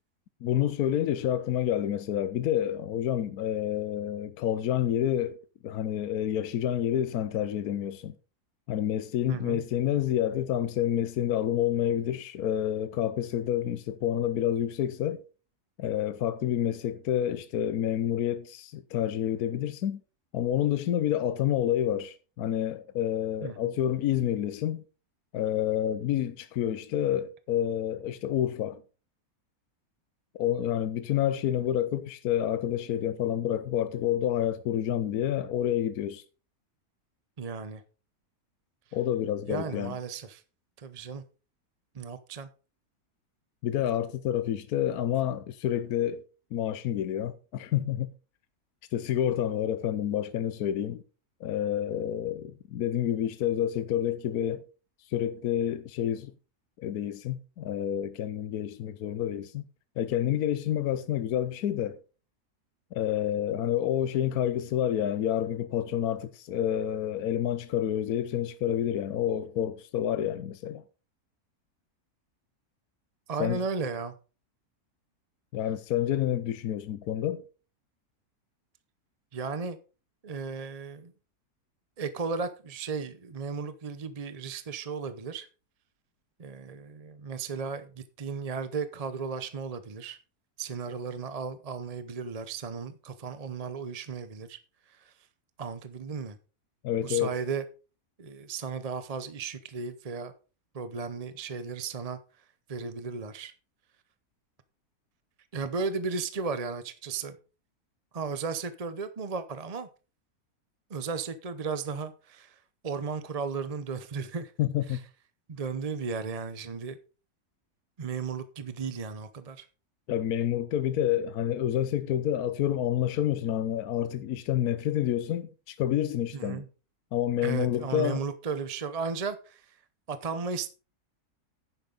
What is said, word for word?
Bunu söyleyince şey aklıma geldi mesela. Bir de hocam e, kalacağın yeri hani e, yaşayacağın yeri sen tercih edemiyorsun. Hani Hı mesleğin hı. mesleğinden ziyade tam senin mesleğinde alım olmayabilir. E, K P S S'de işte puanı da biraz yüksekse e, farklı bir meslekte işte memuriyet tercih edebilirsin. Ama onun dışında bir de atama olayı var. Hani e, Hı hı. atıyorum İzmirlisin. E, bir çıkıyor işte e, işte Urfa. O, yani bütün her şeyini bırakıp işte arkadaş şehrini falan bırakıp artık orada hayat kuracağım diye oraya gidiyorsun. Yani O da biraz garip yani yani. maalesef. Tabii canım. Ne yapacaksın? Bir de artı tarafı işte ama sürekli maaşın geliyor. İşte sigortam var efendim başka ne söyleyeyim. Ee, dediğim gibi işte özel sektördeki gibi sürekli şey değilsin. Ee, kendini geliştirmek zorunda değilsin. Ya kendini geliştirmek aslında güzel bir şey de. Ee, hani o şeyin kaygısı var yani. Yarın bir gün patron artık e, eleman çıkarıyor, deyip seni çıkarabilir yani. O korkusu da var yani mesela. Aynen Sen öyle ya. yani sence ne düşünüyorsun bu konuda? Yani eee, ek olarak şey memurlukla ilgili bir risk de şu olabilir. Eee, mesela gittiğin yerde kadrolaşma olabilir. Seni aralarına al, almayabilirler. Sen on, kafan onlarla uyuşmayabilir. Anlatabildim mi? Bu Evet, evet. sayede e, sana daha fazla iş yükleyip veya problemli şeyleri sana verebilirler. Ya böyle de bir riski var yani açıkçası. Ha, özel sektörde yok mu? Var ama özel sektör biraz daha orman kurallarının döndüğü döndüğü bir yer yani şimdi memurluk gibi değil yani o kadar. Ya memurlukta bir de hani özel sektörde atıyorum anlaşamıyorsun hani artık işten nefret ediyorsun çıkabilirsin Hı işten. hı. Ama Evet ama memurlukta memurlukta öyle bir şey yok. Ancak atanma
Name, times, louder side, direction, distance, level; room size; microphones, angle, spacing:
voice 1, 0.4-5.4 5.6-8.1 8.7-15.2 15.8-20.0 20.3-24.8 25.3-28.8 30.3-36.2 38.9-39.9 43.6-46.2 46.5-48.1 48.9-51.0 51.4-54.6 55.1-56.3 56.8-59.6 60.0-62.0 62.9-70.8 73.4-73.6 75.5-77.4 96.8-97.3 114.6-115.0 120.1-126.6 127.1-128.2, left 11 dB, 75° left, 1.2 m, -28 dB
voice 2, 9.3-9.7 23.4-23.7 37.4-37.8 39.5-40.4 40.8-41.2 41.9-42.5 73.3-74.1 79.3-79.8 80.2-81.1 82.0-85.5 86.4-90.2 90.6-94.6 94.9-95.1 95.6-96.4 97.0-97.6 98.2-100.3 100.7-102.2 102.7-103.5 105.5-107.4 108.1-109.9 110.9-114.5 114.9-115.0 115.5-117.0 118.0-119.7 126.3-126.7 127.4-129.8 130.1-130.7, right 5 dB, 35° right, 0.6 m, -35 dB
10.5 x 10.5 x 3.9 m
omnidirectional pair, 1.6 m